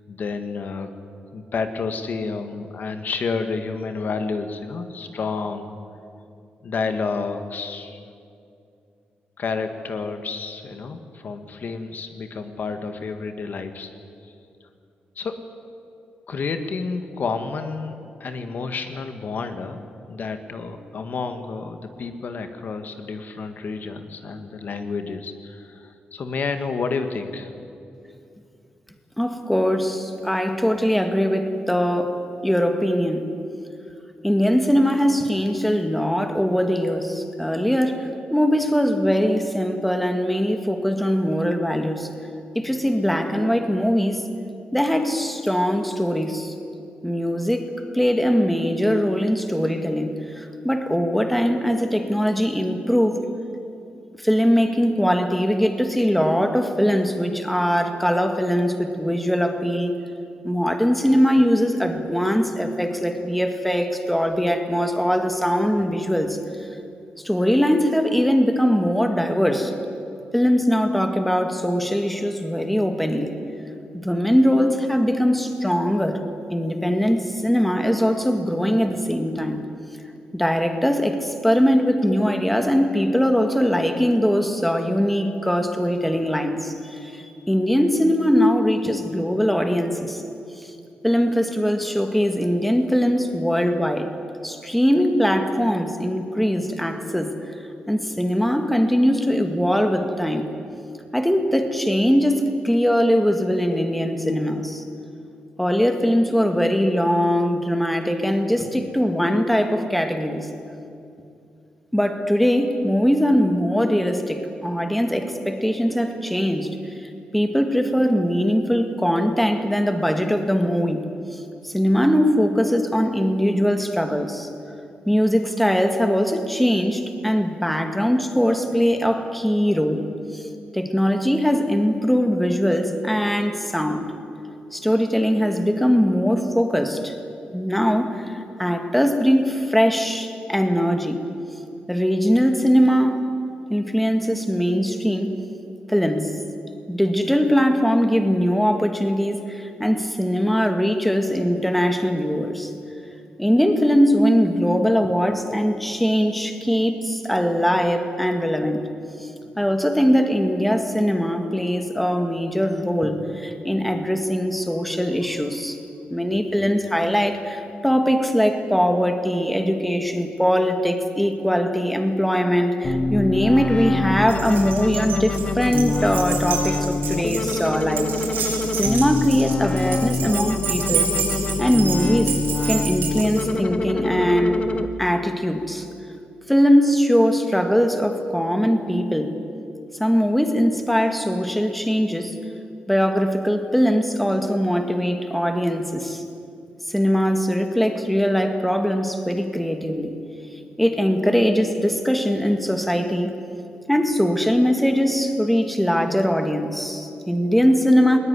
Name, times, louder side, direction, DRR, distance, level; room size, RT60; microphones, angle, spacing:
voice 1, 0.1-1.0 1.3-5.7 6.6-8.0 9.4-13.9 14.2-14.3 15.1-15.4 16.3-17.9 18.2-27.5, left 4 dB, 60° left, 7 dB, 1.7 m, -30 dB
voice 2, 29.2-33.3 34.2-42.1 42.6-44.3 44.7-46.5 47.0-53.2 54.2-59.9 60.4-66.4 67.2-69.7 70.3-73.3 73.9-76.2 76.5-79.6 80.3-90.2 90.6-90.7 91.0-94.1 94.4-97.3 97.9-100.5 101.1-104.8 105.6-110.5 111.9-116.7 117.0-121.0 121.3-124.5 125.1-130.5 130.7-134.1 134.7-137.2 137.5-141.2 141.9-143.3 143.7-145.4 145.9-146.4 146.9-152.7 153.4-158.8 159.2-159.3 159.6-165.8 166.1-178.5 178.8-182.4 182.7-184.6 185.0-185.9 186.5-189.3 190.0-192.3 192.9-196.2 196.9-200.1 200.8-203.3 203.9-208.2, equal, ahead, 6 dB, 1.9 m, -21 dB
sound 1, 172.8-184.9, left 3 dB, 35° left, 1.4 m, -25 dB
Keys jangling, 174.3-183.5, right 6 dB, 85° right, 6.4 m, -29 dB
20.0 x 19.0 x 9.7 m, 2.6 s
cardioid pair, 110°, 3 cm